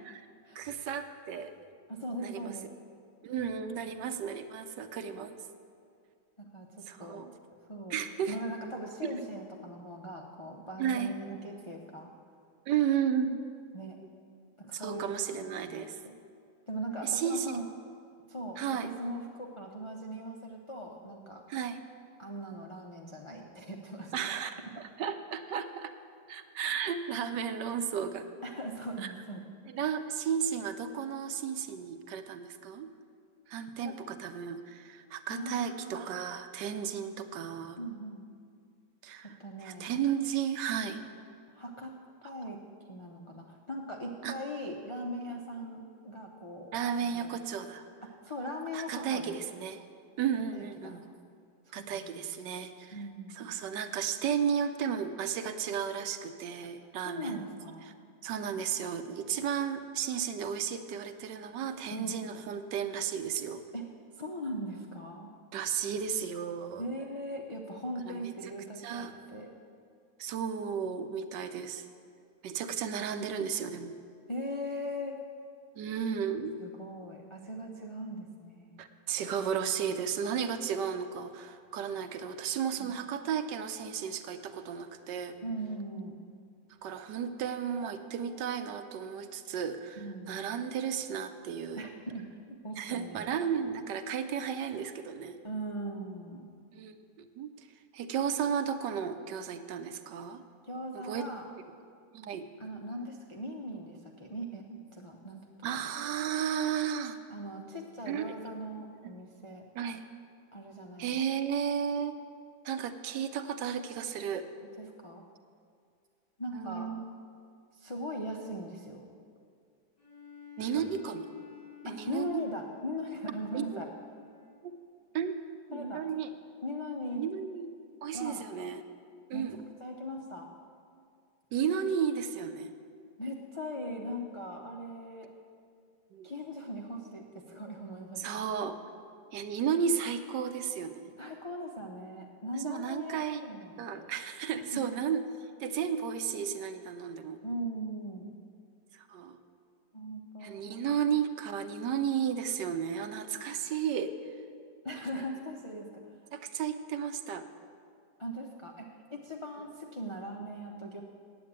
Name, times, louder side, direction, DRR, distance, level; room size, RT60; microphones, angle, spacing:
voice 1, 0.5-1.5 2.2-2.5 3.2-5.4 6.9-7.3 7.9-8.4 9.0-9.1 10.8-11.1 12.7-13.4 14.7-16.0 17.0-17.6 18.6-18.9 21.5-21.8 24.1-24.5 24.8-25.9 26.3-28.3 29.0-29.1 29.7-32.9 33.5-37.8 39.0-41.0 42.2-42.3 44.2-44.3 46.7-47.9 48.7-49.8 50.2-51.1 51.7-53.0 53.3-57.4 58.2-63.7 65.5-66.9 68.1-68.3 68.8-69.1 70.2-71.9 72.4-74.0 75.8-76.6 78.8-85.4 86.8-91.8 92.8-95.4 96.7-97.5 97.9-100.4 100.9-101.3 102.1-102.5 105.6-107.2 108.1-108.3 109.0-109.1 109.7-110.0 111.0-112.2 112.6-114.5 116.5-117.1 120.6-121.3 121.8-122.5 123.5-123.6 124.6-124.7 125.1-125.4 125.7-126.3 127.1-127.7 128.0-128.8 129.3-129.6 131.5-132.7 136.1-136.3 138.2-138.8 139.3-141.1 142.5-143.4 143.8-145.2 145.6-147.4 148.9-149.4 150.4-154.1 156.3-157.4, right 8 dB, 85° right, 9 dB, 1.3 m, -33 dB
voice 2, 1.9-2.7 3.6-3.9 6.4-7.2 7.7-8.0 8.3-12.1 13.7-14.0 14.6-16.1 16.7-17.7 18.3-21.4 22.2-24.1 28.4-29.4 33.8-34.0 35.3-35.9 37.8-38.2 39.2-39.9 41.5-41.9 42.2-42.6 42.9-46.7 47.0-47.4 48.0-49.4 50.5-50.9 51.7-52.4 52.9-53.4 57.0-57.9 61.9-62.1 63.7-63.9 64.2-65.3 66.8-69.5 74.3-75.2 76.6-78.8 82.8-82.9 85.4-86.2 90.0-90.4 91.7-93.2 95.4-96.5 100.6-101.5 102.6-105.7 107.3-109.6 110.5-111.2 114.8-115.2 116.4-116.9 117.7-119.1 120.6-120.7 121.8-123.9 125.7-126.1 126.6-127.2 128.1-128.5 129.3-130.5 133.2-135.3 136.2-138.5 141.2-144.1 144.7-144.8 147.4-148.3 149.9-150.8 154.8-155.9 158.2-161.0, equal, 50° left, -1 dB, 0.3 m, -40 dB
Bowed string instrument, 120.0-124.7, left 9 dB, 75° left, 4.4 m, -51 dB
8.6 x 8.5 x 8.7 m, 2.3 s
omnidirectional pair, 1.9 m